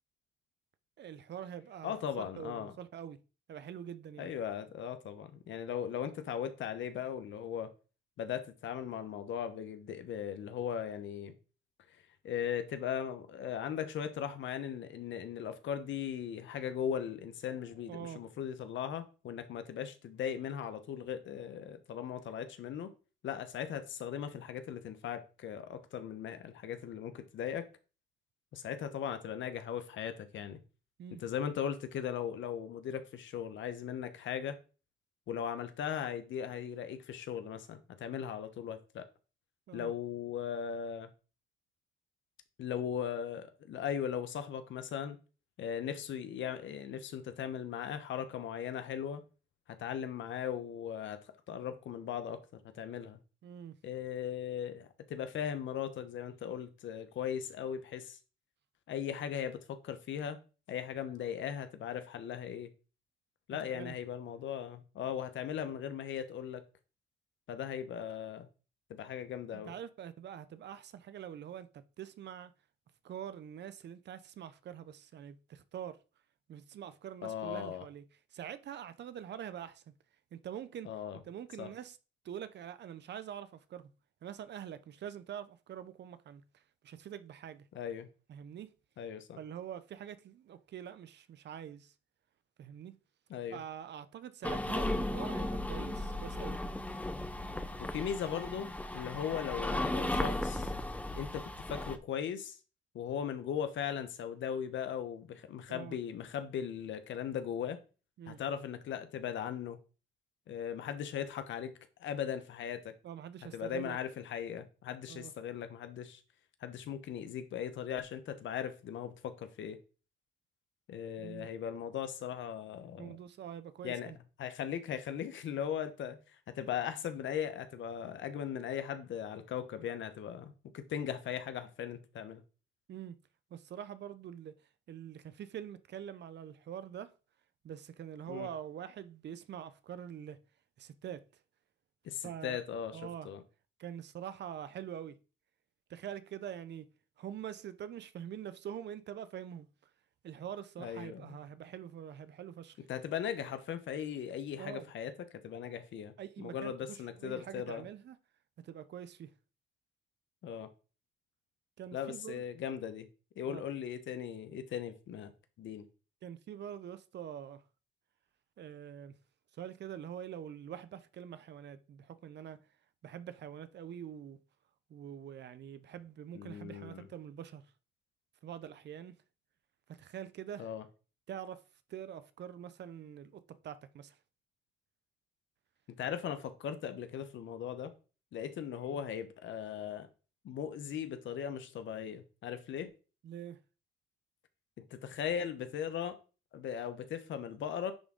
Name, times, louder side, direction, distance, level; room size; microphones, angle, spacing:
voice 1, 1.0-3.2 3.5-4.4 17.9-18.2 31.0-31.2 39.7-39.9 53.4-53.8 63.6-64.0 69.5-72.5 73.0-76.0 76.5-78.0 78.3-79.8 80.3-80.9 81.3-82.0 82.2-83.9 84.2-87.7 88.3-88.7 89.4-91.9 92.6-93.0 93.5-96.6 105.7-106.0 108.2-108.4 113.0-114.0 115.1-115.3 121.2-121.5 123.0-124.2 132.9-133.2 133.5-134.6 134.9-137.1 137.6-140.4 140.8-141.2 142.2-142.6 142.9-143.3 143.8-145.2 145.9-146.9 147.2-149.7 150.2-152.8 154.6-154.9 156.2-158.2 158.6-159.3 161.8-162.4 163.5-163.6 166.2-167.6 168.6-169.1 169.6-172.6 173.0-174.4 174.9-177.6 178.4-179.1 179.9-180.7 181.3-181.6 181.9-184.2 188.9-189.0 193.2-193.6, right 9 dB, 60° right, 0.7 m, -45 dB
voice 2, 1.8-2.7 4.2-7.7 8.2-11.3 12.2-22.9 23.2-27.7 28.5-30.6 31.2-34.6 35.3-39.0 39.7-41.1 42.6-45.2 45.6-49.2 49.7-51.2 51.5-53.2 53.8-58.2 58.9-60.4 60.7-62.7 63.5-66.6 67.5-68.5 68.9-69.7 77.2-77.8 80.8-81.2 81.6-81.7 87.7-88.1 89.0-89.4 93.3-93.6 97.8-100.7 101.2-102.6 102.9-107.8 108.3-109.8 110.5-111.7 112.0-112.9 113.5-116.2 116.6-119.8 120.9-123.2 123.8-124.1 124.4-126.2 126.5-132.4 138.3-138.5 142.0-143.4 150.8-151.4 152.9-155.1 155.4-157.9 160.4-160.7 161.9-163.1 163.4-165.3 165.6-165.8 176.3-177.1 180.6-180.8 186.0-187.9 188.3-190.1 190.4-192.9 194.8-196.2 196.5-197.9, left 9 dB, 70° left, 1.1 m, -38 dB
sound 1, 94.4-102.0, left 1 dB, 5° left, 0.8 m, -35 dB
10.5 x 3.7 x 3.7 m
cardioid pair, 90°, 20 cm